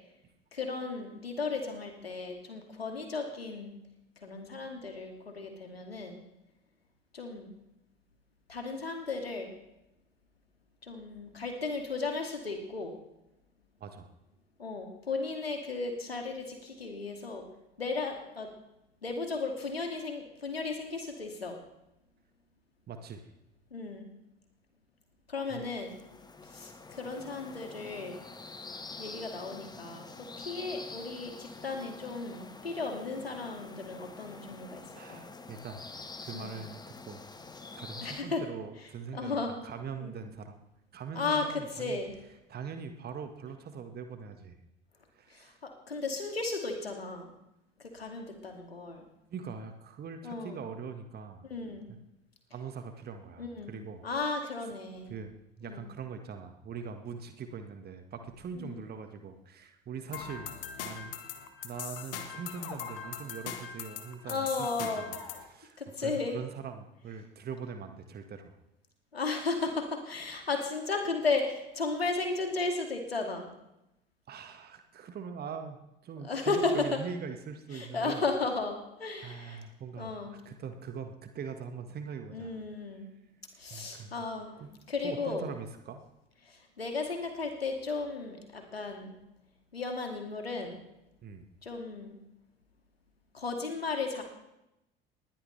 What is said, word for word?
그런 리더를 정할 때 좀 권위적인 그런 사람들을 고르게 되면은 좀 다른 사람들을 좀 갈등을 조장할 수도 있고, 맞아. 어, 본인의 그 자리를 지키기 위해서 내라, 어, 내부적으로 분열이, 생, 분열이 생길 수도 있어. 맞지. 음. 그러면은 그런 사람들을 얘기가 나오니까 또 피해, 우리 집단에 좀 필요 없는 사람들은 어떤 종류가 있을까요? 일단 그 말을 듣고 가장 첫 번째로 든 생각은 감염된 사람. 감염된 아, 사람은 그치. 당연히 바로 발로 차서 내보내야지. 아, 근데 숨길 수도 있잖아. 그 감염됐다는 걸. 그러니까 그걸 찾기가 어. 어려우니까 음. 간호사가 필요한 거야. 음. 그리고 아, 그러네. 그 약간 그런 거 있잖아. 우리가 문 지키고 있는데 밖에 초인종 눌러가지고 우리 사실 난, 나는 생존자인데 문 좀 열어주세요 하는 사람. 어, 그치. 그런 사람을 들여보내면 안 돼, 절대로. 아, 진짜? 근데 정말 생존자일 수도 있잖아. 아, 그러면 아, 좀 개인적인 회의가 있을 수 있는데 아, 뭔가 어. 그때 그건 그때 가서 한번 생각해보자. 음. 아, 또 그리고 어떤 사람이 있을까? 내가 생각할 때 좀 약간 위험한 인물은 음. 좀 거짓말을 자,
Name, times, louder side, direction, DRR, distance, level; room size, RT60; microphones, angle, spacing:
voice 1, 0.5-3.7 4.2-6.2 7.1-7.5 8.5-9.5 10.8-12.9 14.6-17.4 17.8-18.5 19.0-21.6 23.7-24.1 25.3-25.9 26.4-28.2 29.0-35.3 36.3-36.6 38.0-38.4 39.1-39.5 40.0-40.1 41.1-42.1 45.3-47.3 47.8-49.0 50.2-50.6 51.5-51.9 53.4-53.7 54.0-55.1 55.6-55.9 58.5-58.8 64.3-65.1 65.8-66.4 69.1-73.5 76.2-76.9 77.7-79.6 80.0-80.4 82.3-83.1 83.6-84.6 84.9-85.4 86.4-89.1 89.7-90.8 91.6-92.2 93.3-94.2, left 3 dB, 80° left, 3 dB, 2.4 m, -35 dB
voice 2, 22.9-23.3 25.5-25.6 34.9-35.9 36.2-37.2 37.8-39.4 39.6-40.6 40.9-42.0 42.5-44.6 45.1-45.6 49.3-51.5 51.9-52.0 52.5-54.1 55.1-60.5 60.8-61.1 61.6-68.5 74.3-78.2 79.2-82.6 83.7-84.1 84.6-84.7 85.0-86.0 91.2-91.5, right 6 dB, 35° right, 7 dB, 1.6 m, -42 dB
Birds and ambiance, 25.7-38.2, left 3 dB, 15° left, 1.4 m, -46 dB
sound 1, 60.1-65.5, left 8 dB, 65° left, 1.6 m, -41 dB
20.5 x 15.0 x 3.4 m, 0.89 s
figure-of-eight pair, 65°, 30 cm